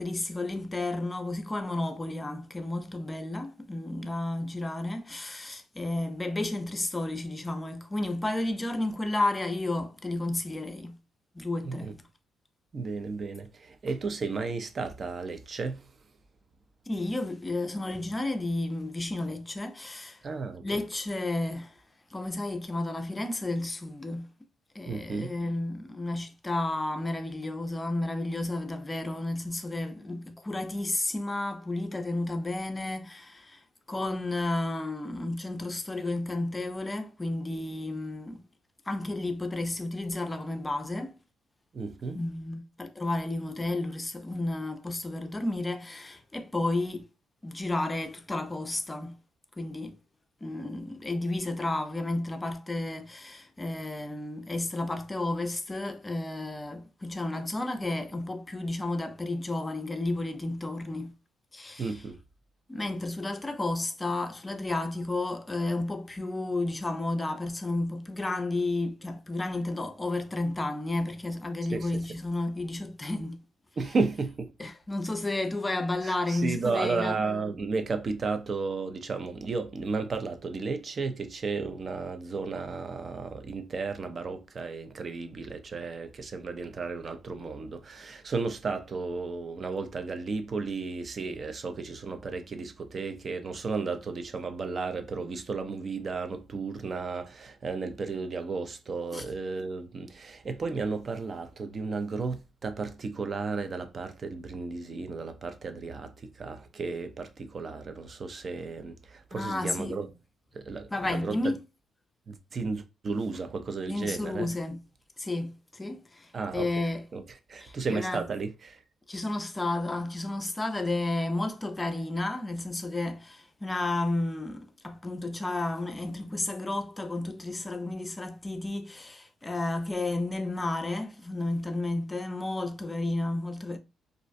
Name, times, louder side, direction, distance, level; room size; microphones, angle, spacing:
voice 1, 0.0-11.0 11.3-12.0 16.9-20.2 20.6-21.8 22.1-24.3 24.7-38.4 38.9-41.2 42.1-47.1 47.4-49.1 49.6-50.0 50.4-61.1 61.5-61.9 62.7-73.4 74.6-77.1 99.1-99.2 109.4-110.0 110.9-111.6 113.9-114.8 115.2-117.0 117.6-118.2 119.1-133.8, left 2 dB, 20° left, 0.4 m, -32 dB
voice 2, 12.7-15.9 20.2-20.8 24.9-25.3 41.7-42.2 61.8-62.2 71.7-72.0 73.8-74.7 76.0-110.1 110.5-111.6 112.3-114.5 116.3-116.7 117.1-118.8, right 4 dB, 40° right, 0.4 m, -33 dB
2.4 x 2.1 x 2.5 m
cardioid pair, 90°, 0 cm